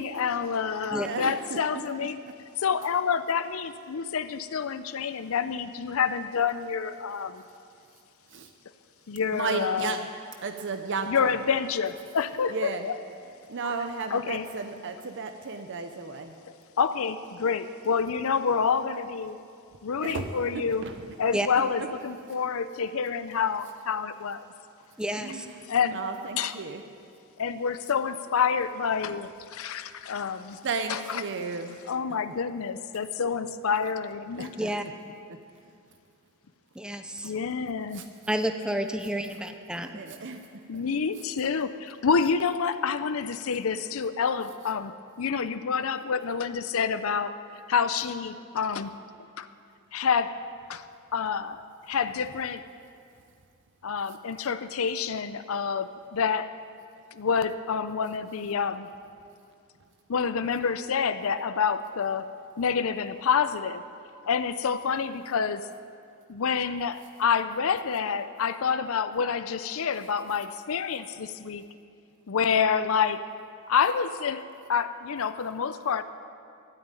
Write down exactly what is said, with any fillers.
Ella. Yeah. That sounds amazing. So Ella, that means you said you're still in training. That means you haven't done your um your My, uh, young, it's a young your adventure. Yeah. No, I haven't. Okay. It's, a, it's about ten days away. Okay, great. Well, you know we're all going to be rooting for you as yeah. well as looking forward to hearing how how it was. Yes. And oh, thank you. And we're so inspired by you. Um, Thank you. Oh my goodness, that's so inspiring. Yeah. Yes. Yeah. I look forward to hearing about that. Me too. Well, you know what? I wanted to say this too, Ella. Um, you know, you brought up what Melinda said about how she um, had uh, had different um, interpretation of that. What um, one of the um, one of the members said that about the negative and the positive, and it's so funny because when I read that, I thought about what I just shared about my experience this week, where like I was in, uh, you know, for the most part,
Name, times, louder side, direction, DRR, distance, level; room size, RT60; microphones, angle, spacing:
voice 1, 0.0-2.2 2.6-7.4 9.1-10.0 11.1-13.0 13.6-13.7 14.1-14.5 16.8-19.4 19.8-20.8 21.2-24.4 25.7-26.0 26.4-26.5 27.4-30.6 30.9-31.2 31.9-34.5 37.2-38.0 40.7-47.4 47.7-48.9 49.4-49.5 49.9-50.4 50.7-50.8 51.1-52.6 53.8-56.6 57.1-58.9 60.1-62.3 62.6-63.8 64.3-65.7 66.3-71.6 72.3-73.3 73.7-74.4 74.7-76.0, left 6 dB, 70° left, 12 dB, 0.5 m, -28 dB
voice 2, 0.9-1.6 8.3-8.5 9.3-10.0 10.4-11.3 12.5-12.9 13.5-16.4 20.0-21.1 21.8-21.9 22.3-22.5 25.1-26.8 30.6-31.8 34.4-34.7 35.6-35.7 37.9-38.1 39.8-40.4 40.7-40.8, right 4 dB, 55° right, 7 dB, 0.7 m, -34 dB
voice 3, 25.0-25.5 34.6-34.8 36.8-37.3 38.3-39.9, right 1 dB, 5° right, 7 dB, 0.6 m, -30 dB
12.5 x 9.2 x 9.0 m, 2.4 s
head